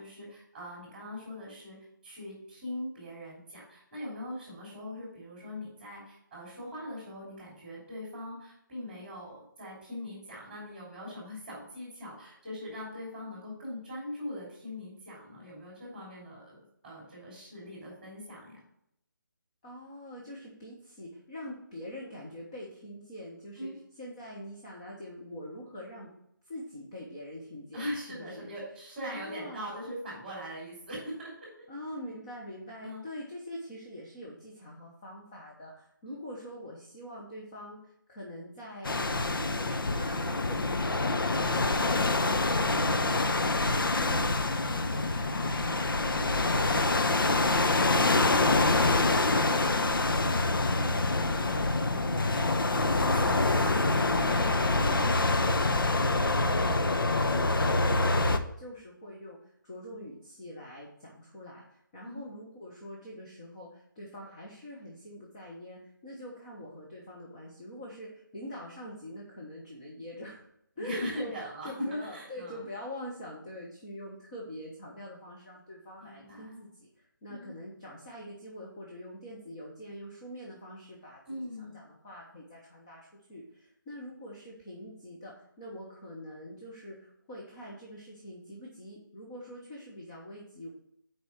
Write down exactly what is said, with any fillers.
就是，呃，你刚刚说的是去听别人讲，那有没有什么时候是比如说你在，呃，说话的时候，你感觉对方并没有在听你讲，那你有没有什么小技巧，就是让对方能够更专注地听你讲呢？有没有这方面的，呃，这个事例的分享呀？哦，就是比起让别人感觉被听见，就是嗯。现在你想了解我如何让自己被别人听见，是的是的，有虽然有点哦。绕，但是反过来的意思。哦，明白明白。嗯。对，这些其实也是有技巧和方法的。如果说我希望对方可能在就是会用着重语气来讲出来。然后嗯。如果说这个时候对方还是很心不在焉，那就看我和对方的关系。如果是领导上级，那可能只能噎着，就忍了，就不要对，就嗯。不要妄想对，去用特别强调的方式让对方来听明白。自己。那可嗯。能找下一个机会，或者用电子邮件，用书面的方式把自己想嗯。讲的话可以再传达出去。那如果是平级的，那我可能就是会看这个事情急不急，如果说确实比较危急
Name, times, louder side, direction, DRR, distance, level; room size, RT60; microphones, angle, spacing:
voice 1, 0.0-1.8 2.0-16.6 16.8-18.6 23.6-23.7 27.7-31.5 32.8-33.0 36.0-36.2 44.0-44.2 52.7-54.9 57.3-57.6 62.0-62.3 70.8-72.7 76.0-76.6 77.3-77.5 81.3-81.8, left 1 dB, 5° right, -4 dB, 3.0 m, -41 dB
voice 2, 19.6-23.7 24.0-26.1 26.5-28.5 29.0-29.7 31.7-41.0 41.2-52.7 53.0-53.3 54.0-59.4 59.6-70.4 70.8-71.3 71.6-90.7, equal, 20° left, -3 dB, 1.0 m, -44 dB
sound 1, 38.8-58.4, left 2 dB, 80° left, 0.9 m, -26 dB
7.1 x 4.8 x 5.9 m, 0.74 s
hypercardioid pair, 170°, 11 cm